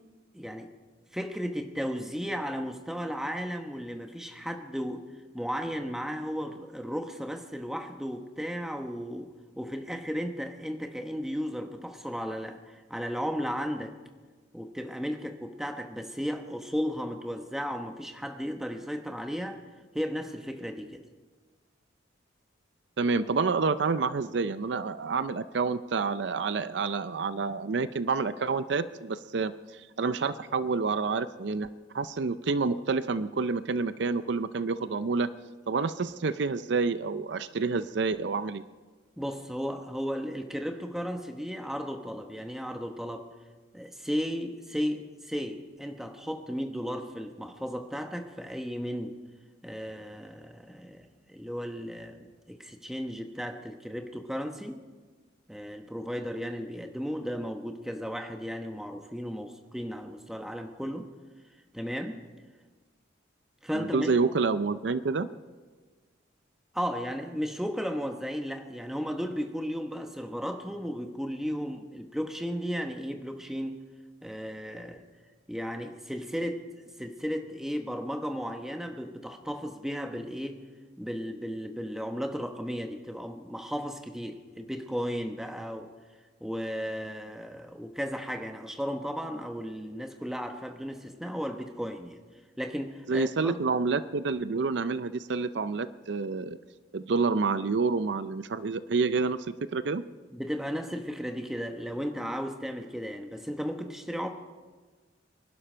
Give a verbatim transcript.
يعني فكرة التوزيع على مستوى العالم، واللي مفيش حد معين معاه هو الرخصة بس لوحده وبتاع، و... وفي الآخر انت انت كاند يوزر بتحصل على على العملة عندك وبتبقى ملكك وبتاعتك، بس هي أصولها متوزعة ومفيش حد يقدر يسيطر عليها. هي بنفس الفكرة دي كده. تمام. طب انا اقدر اتعامل معاها ازاي؟ يعني انا اعمل اكونت على على على على اماكن بعمل اكونتات، بس انا مش عارف احول ولا عارف، يعني حاسس ان القيمه مختلفه من كل مكان لمكان وكل مكان بياخد عموله. طب انا استثمر فيها ازاي او اشتريها ازاي او اعمل ايه؟ بص، هو هو الكريبتو كرنسي دي عرض وطلب. يعني ايه عرض وطلب؟ سي سي سي انت هتحط مية دولار في المحفظه بتاعتك في اي من آه اللي هو الاكسشينج بتاعت الكريبتو كرنسي، آه البروفايدر يعني اللي بيقدمه ده موجود كذا واحد يعني ومعروفين وموثوقين على مستوى العالم كله. تمام. فانت دول زي وكلاء او موزعين كده؟ اه يعني مش وكلاء موزعين، لا، يعني هما دول بيكون ليهم بقى سيرفراتهم وبيكون ليهم البلوك تشين دي. يعني ايه بلوك تشين؟ آه يعني سلسله سلسله ايه برمجه معينه بتحتفظ بيها بالايه بال بال بالعملات الرقميه دي، بتبقى محافظ كتير، البيتكوين بقى و وكذا حاجه. يعني اشهرهم طبعا او الناس كلها عارفاها بدون استثناء هو البيتكوين يعني. لكن زي سله العملات كده اللي بيقولوا نعملها دي، سله عملات الدولار مع اليورو مع اللي مش عارف ايه، هي كده نفس الفكره كده؟ بتبقى نفس الفكره دي كده لو انت عاوز تعمل كده يعني. بس انت ممكن تشتري عمله.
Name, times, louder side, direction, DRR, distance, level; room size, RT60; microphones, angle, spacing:
voice 1, 0.3-0.7 1.1-5.0 5.3-13.9 14.5-19.6 19.9-21.0 39.2-43.3 43.7-49.1 49.6-54.8 55.5-61.1 61.7-62.2 63.6-64.1 66.7-73.8 74.2-75.0 75.5-76.6 77.0-80.6 81.0-85.9 86.4-92.2 92.6-93.6 100.3-104.3, equal, ahead, 5 dB, 1.0 m, -35 dB
voice 2, 23.0-31.7 31.9-35.3 35.7-38.6 63.7-65.3 93.1-96.6 96.9-100.0, right 4 dB, 65° right, 13 dB, 0.5 m, -28 dB
25.0 x 11.5 x 4.4 m, 1.4 s
head